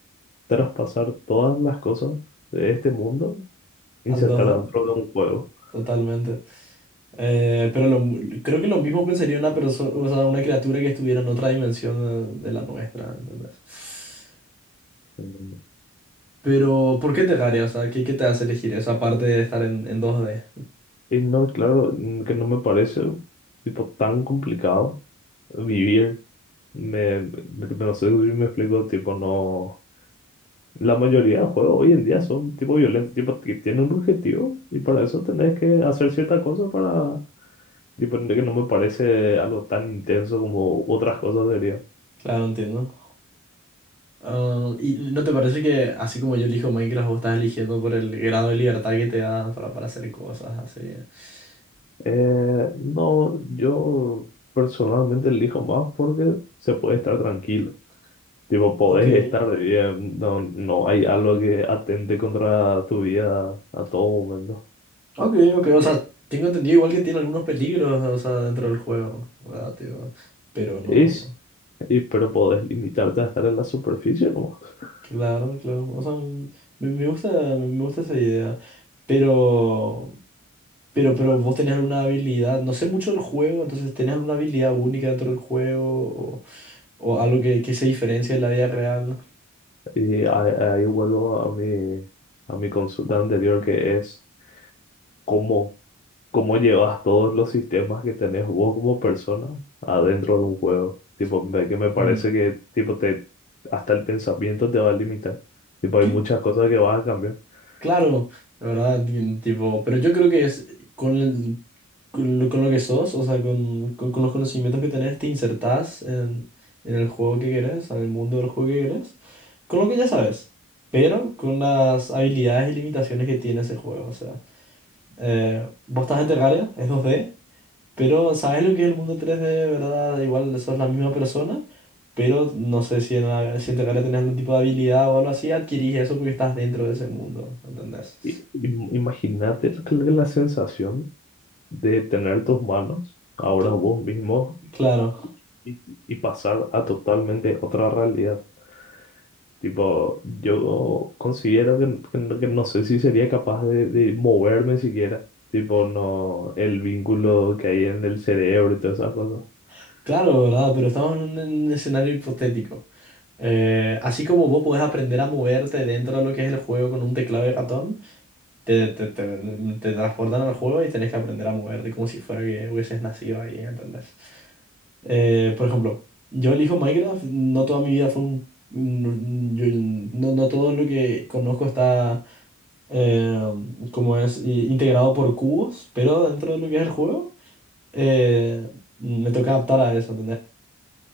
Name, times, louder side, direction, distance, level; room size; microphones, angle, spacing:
voice 1, 0.5-2.2 2.5-3.4 4.1-5.4 15.2-15.6 21.1-23.2 23.7-24.9 25.5-26.2 26.7-29.7 30.8-37.2 38.0-41.8 52.1-54.2 54.6-57.7 58.5-64.6 70.9-71.2 71.9-74.9 90.0-92.0 92.5-94.1 95.3-95.7 96.3-99.6 99.9-100.9 101.2-103.2 103.6-105.4 105.8-107.3 138.2-141.0 141.7-143.0 143.4-144.5 145.7-145.8 146.1-148.4 148.8-148.9 149.6-155.2 155.5-159.4, left 3 dB, 35° left, 0.4 m, -21 dB
voice 2, 4.1-4.7 5.7-6.4 7.2-14.2 16.4-20.4 42.2-42.9 44.2-51.5 58.9-59.3 65.1-66.0 66.3-70.1 70.5-71.0 75.1-76.5 76.8-78.7 79.1-80.1 80.9-89.2 102.0-102.2 106.0-106.1 107.8-108.3 108.6-110.6 111.0-111.6 112.1-116.4 116.8-119.4 119.7-120.4 120.9-124.4 125.2-127.3 128.0-131.6 132.2-138.1 144.8-145.2 159.7-162.8 163.4-168.0 168.7-174.0 174.3-174.4 175.0-176.0 176.3-178.4 178.7-182.2 182.9-187.2 187.9-188.7 189.0-190.3, right 1 dB, 10° right, 1.1 m, -22 dB
4.8 x 2.1 x 2.8 m
head